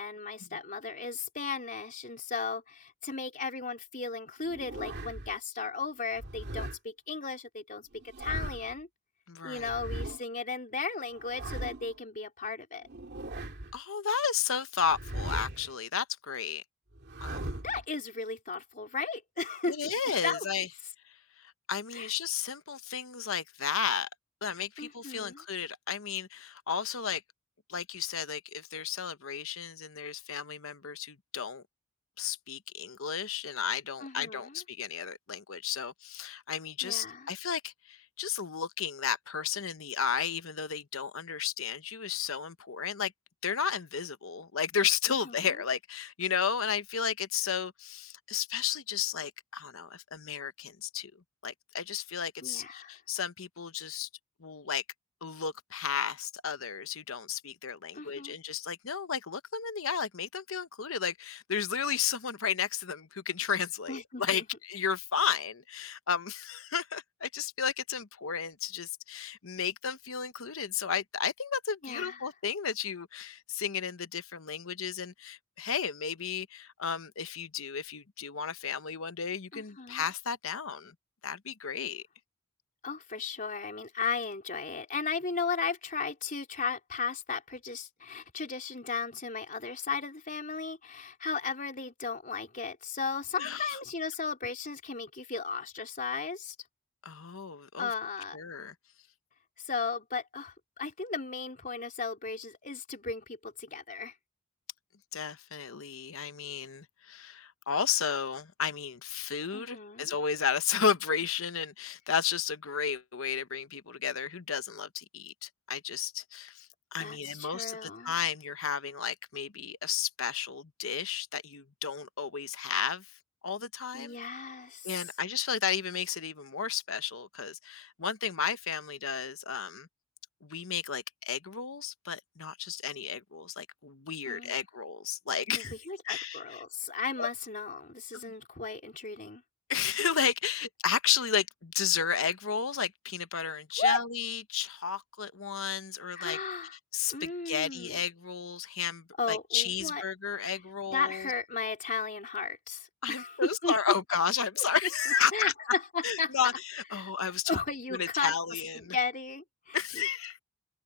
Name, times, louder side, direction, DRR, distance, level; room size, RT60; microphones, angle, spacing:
voice 1, 0.0-8.9 9.4-12.9 17.6-19.9 20.2-20.7 21.9-22.1 24.8-25.4 34.0-34.6 36.8-37.3 45.2-45.5 52.4-52.9 57.9-58.3 63.9-64.5 71.8-72.2 79.5-80.0 82.8-96.6 97.8-98.4 99.6-104.1 109.5-110.1 117.0-118.2 123.9-124.9 134.3-134.6 135.5-139.4 143.8-144.0 146.2-146.8 147.1-148.0 149.2-150.0 150.4-150.6 150.9-153.7 154.6-154.7 155.3-156.3 157.0-157.1 157.5-158.3 158.7-160.1, left 5 dB, 40° left, 3.6 m, -35 dB
sound 1, 4.4-5.3 6.2-6.8 7.9-8.8 9.6-10.2 11.1-12.0 12.8-13.8 14.8-15.7 16.9-17.8, right 1 dB, 55° right, 2.5 m, -39 dB
voice 2, 9.3-9.7 13.7-16.6 17.2-17.6 19.7-20.7 21.4-24.1 24.4-27.2 27.7-31.6 32.2-43.1 43.4-51.1 51.4-54.1 54.4-54.8 55.2-80.9 81.2-82.0 93.4-93.8 97.0-97.9 98.3-98.7 105.1-123.1 123.4-124.2 124.8-129.9 130.4-135.7 136.1-136.6 137.2-137.3 138.1-138.3 139.7-146.4 146.9-151.3 153.0-155.5 156.0-157.5 157.9-159.0 159.7-160.4, left 7 dB, 70° left, 0.9 m, -33 dB
open air
head